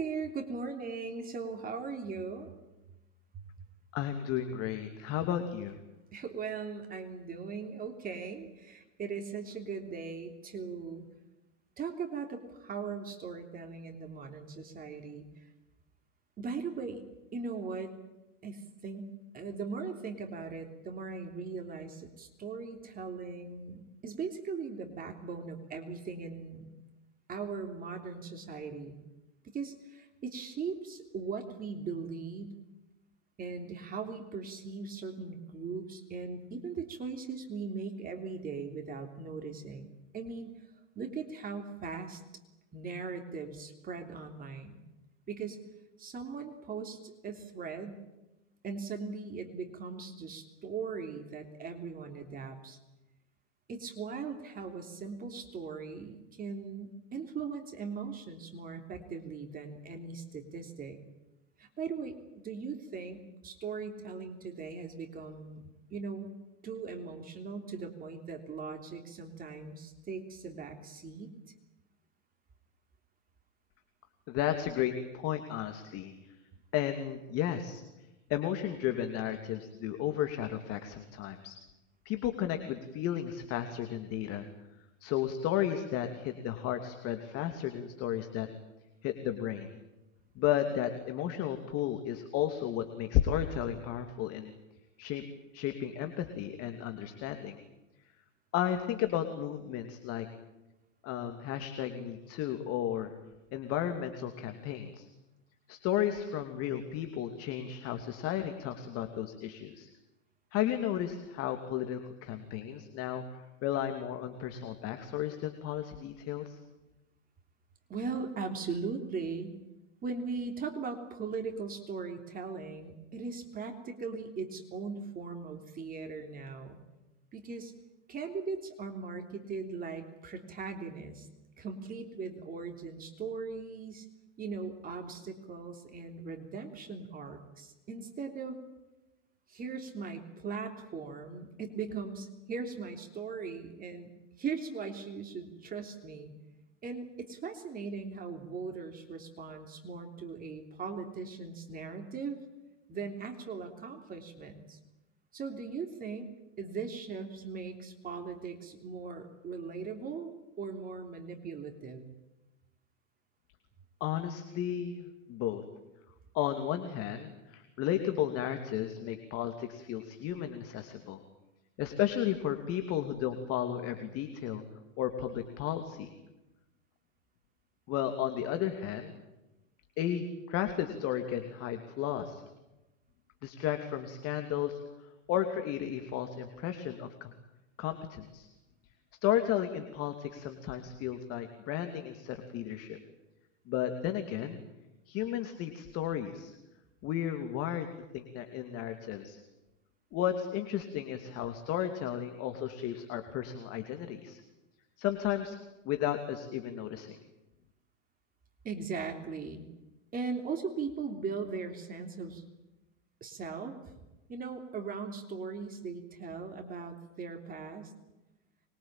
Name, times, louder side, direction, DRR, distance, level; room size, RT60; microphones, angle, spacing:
voice 1, 0.0-2.5 6.1-11.1 11.8-15.5 16.4-17.0 17.3-17.9 18.4-26.7 27.3-29.0 29.4-32.6 33.4-39.9 40.1-40.6 40.9-42.2 42.7-44.8 45.3-45.6 46.0-48.0 48.6-52.8 53.7-61.0 61.6-65.6 65.9-66.4 66.6-71.3 117.9-119.6 120.0-126.8 127.3-127.7 128.1-131.3 131.6-134.0 134.4-138.6 139.5-146.3 146.8-152.4 152.9-154.8 155.3-156.3 156.6-162.1 208.6-209.7 210.1-212.4 213.2-213.8 214.3-217.9, right 5 dB, 20° right, 5 dB, 3.3 m, -39 dB
voice 2, 3.9-5.8 74.3-76.1 76.7-77.8 78.3-81.6 82.0-84.5 85.0-88.5 89.0-89.7 90.4-94.5 95.0-95.2 95.5-97.6 98.5-100.3 101.0-103.1 103.5-105.1 105.7-109.9 110.5-116.6 164.0-165.6 166.3-171.2 171.8-174.6 175.0-176.1 177.9-179.1 180.0-182.4 183.4-184.8 185.3-187.3 187.8-188.5 189.2-193.0 193.7-194.6 195.1-196.6 197.0-197.9 198.1-199.4 200.1-204.4 205.0-205.6 205.8-207.2, left 11 dB, 40° left, 6 dB, 2.8 m, -33 dB
25.0 x 22.5 x 9.1 m, 0.97 s
hypercardioid pair, 120°, 38 cm